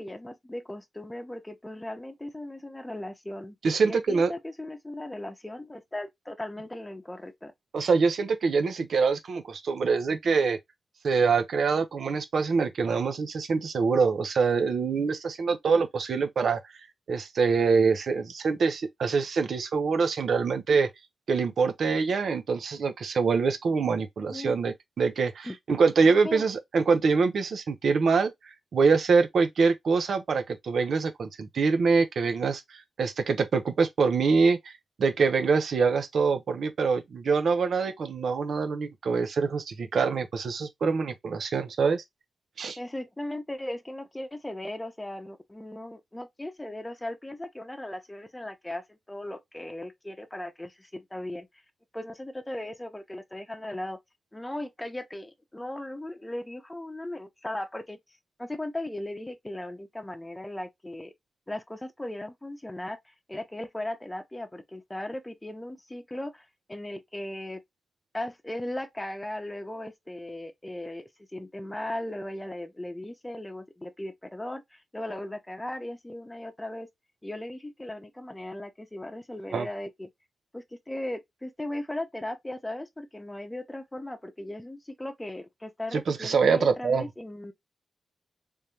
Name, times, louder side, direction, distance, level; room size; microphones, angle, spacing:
voice 1, 0.0-3.6 3.8-7.5 24.3-24.6 25.4-25.6 26.2-26.4 42.8-51.5 51.9-54.0 54.3-58.0 58.4-61.1 61.5-67.6 68.1-76.9 77.2-80.1 80.5-87.5, left 1 dB, 15° left, 0.9 m, -37 dB
voice 2, 3.6-4.3 7.7-10.6 11.0-16.6 17.1-20.9 21.3-28.3 28.7-32.6 33.0-34.7 35.0-42.0 42.6-42.8 79.5-79.7 85.9-87.1, right 5 dB, 75° right, 0.9 m, -25 dB
3.6 x 3.3 x 2.9 m
cardioid pair, 75°, 0 cm